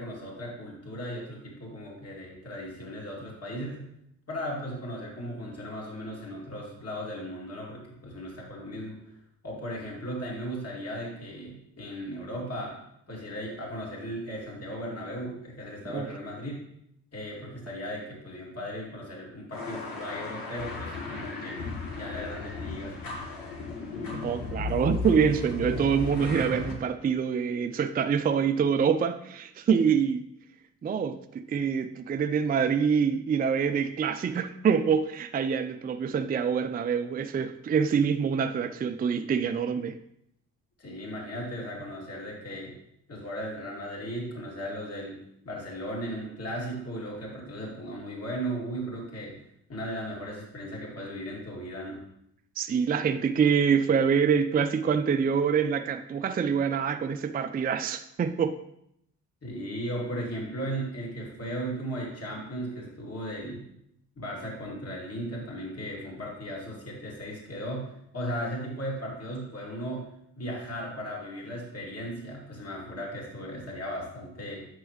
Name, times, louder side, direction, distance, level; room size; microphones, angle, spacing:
voice 1, 0.0-3.8 4.3-9.2 9.4-12.8 13.1-16.6 17.1-21.6 21.9-23.2 40.8-42.7 43.1-49.3 49.7-52.0 59.4-63.6 64.2-70.1 70.3-74.7, equal, 40° left, 2.7 m, -36 dB
sound 1, 19.5-26.7, left 3 dB, 65° left, 1.5 m, -35 dB
voice 2, 24.2-30.2 30.8-40.0 52.6-58.6, right 6 dB, 25° right, 0.4 m, -26 dB
8.0 x 6.1 x 3.1 m
hypercardioid pair, 45°, 38 cm